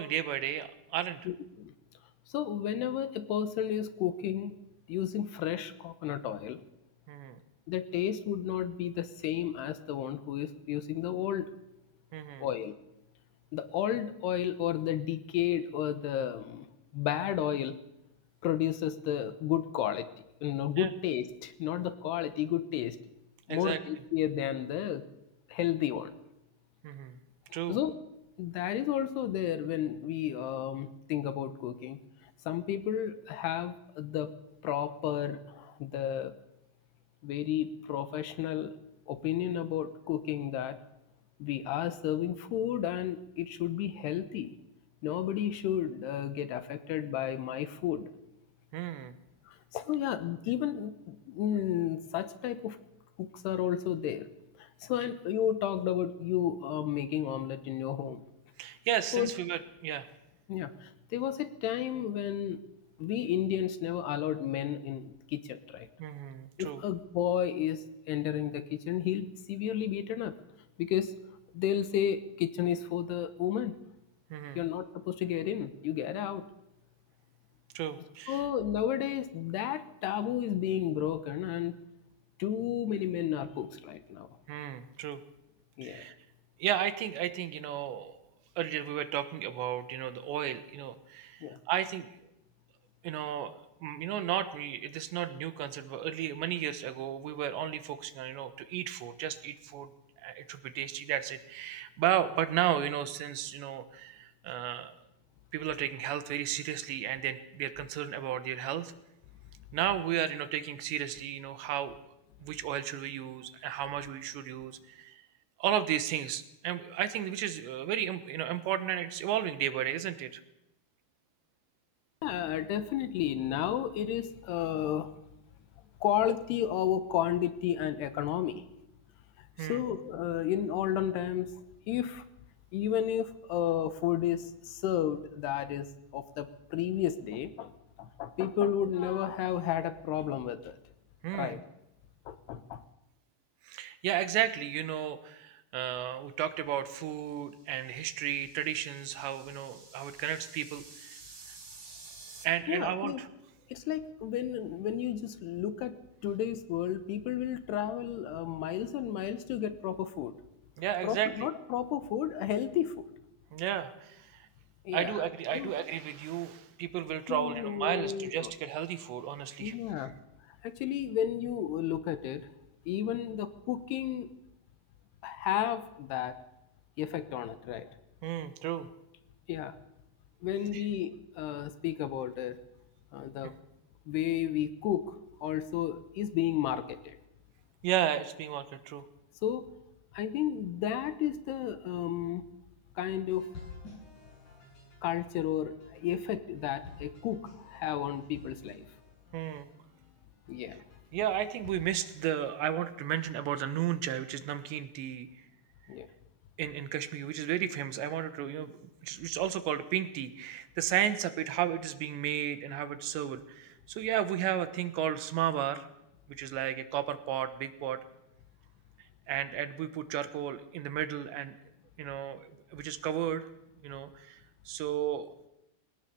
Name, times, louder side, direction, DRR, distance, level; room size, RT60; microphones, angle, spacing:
voice 1, 0.0-1.2 7.1-7.4 12.1-12.5 20.8-20.9 23.5-23.8 26.8-27.2 27.5-27.8 48.7-49.1 58.6-60.1 66.0-66.8 74.3-74.6 77.7-78.4 84.5-85.2 85.8-86.1 86.6-88.1 88.6-92.1 93.0-99.9 100.2-105.0 105.5-108.9 109.7-111.9 112.4-115.2 115.6-120.4 129.6-129.8 141.2-141.6 143.7-151.2 152.4-153.3 160.8-161.5 163.5-164.5 164.9-169.7 178.2-178.9 180.7-180.9 183.4-183.5 187.8-189.0 199.3-199.7 201.1-205.3 206.6-208.7 209.0-215.9 216.4-218.0 219.3-221.5 222.0-223.5 223.8-224.4 224.7-225.3, right 11 dB, 85° right, 11 dB, 3.4 m, -33 dB
voice 2, 1.2-1.7 2.3-4.6 4.9-6.6 7.7-11.5 12.4-12.7 13.5-16.7 16.9-17.8 18.4-20.1 20.4-23.0 23.5-25.0 25.5-26.1 27.7-27.9 28.4-32.0 32.5-34.3 34.6-36.3 37.2-38.7 39.1-40.8 41.4-44.6 45.0-48.0 49.5-52.8 53.2-54.3 54.8-58.2 59.1-59.3 60.5-62.6 63.0-65.9 66.6-70.3 70.8-71.1 71.5-73.7 74.6-76.5 78.3-81.7 82.4-84.3 85.8-86.0 91.4-91.6 122.2-125.1 126.0-128.6 129.6-131.5 131.9-132.2 132.7-135.9 136.1-137.7 138.0-140.8 141.3-141.6 142.3-142.8 152.7-153.2 153.7-156.0 156.2-160.3 161.0-163.0 164.9-165.2 165.5-165.7 167.3-168.5 169.6-170.1 170.6-172.5 172.9-174.3 175.2-176.4 177.0-177.9 179.5-179.7 180.4-182.6 183.1-183.5 184.1-185.1 185.4-187.2 189.4-189.7 190.1-192.4 193.0-193.5 195.0-198.8 200.5-200.8 205.9-206.1, left 11 dB, 75° left, 12 dB, 3.0 m, -32 dB
sound 1, 147.3-152.4, right 4 dB, 30° right, 2.0 m, -52 dB
sound 2, 193.3-202.1, left 4 dB, 45° left, 9.0 m, -52 dB
21.5 x 18.0 x 6.9 m, 0.85 s
omnidirectional pair, 4.9 m